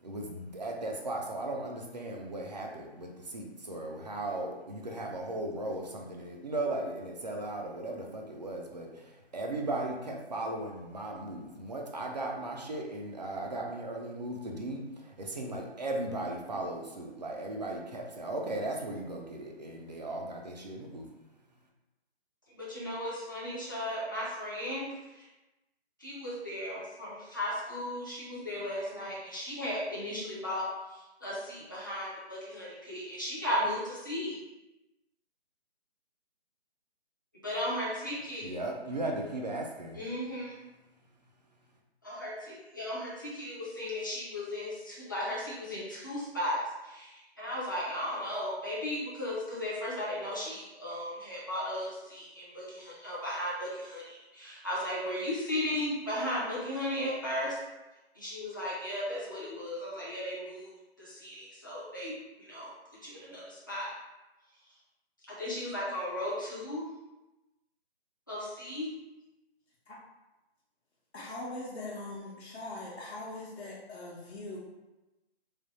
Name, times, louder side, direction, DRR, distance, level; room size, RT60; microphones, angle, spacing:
voice 1, 0.0-21.1 38.4-40.0, right 2 dB, 40° right, 1 dB, 0.5 m, -37 dB
voice 2, 22.5-24.9 25.1-25.2 26.0-30.7 30.9-34.4 37.4-38.4 39.9-40.6 42.0-57.6 58.1-62.1 62.4-62.7 63.0-63.9 65.4-66.8 68.3-68.9, left 1 dB, 20° left, -8 dB, 0.5 m, -36 dB
voice 3, 71.1-74.6, left 2 dB, 70° left, -6 dB, 0.9 m, -41 dB
3.3 x 2.1 x 3.9 m, 1.0 s
hypercardioid pair, 170°, 33 cm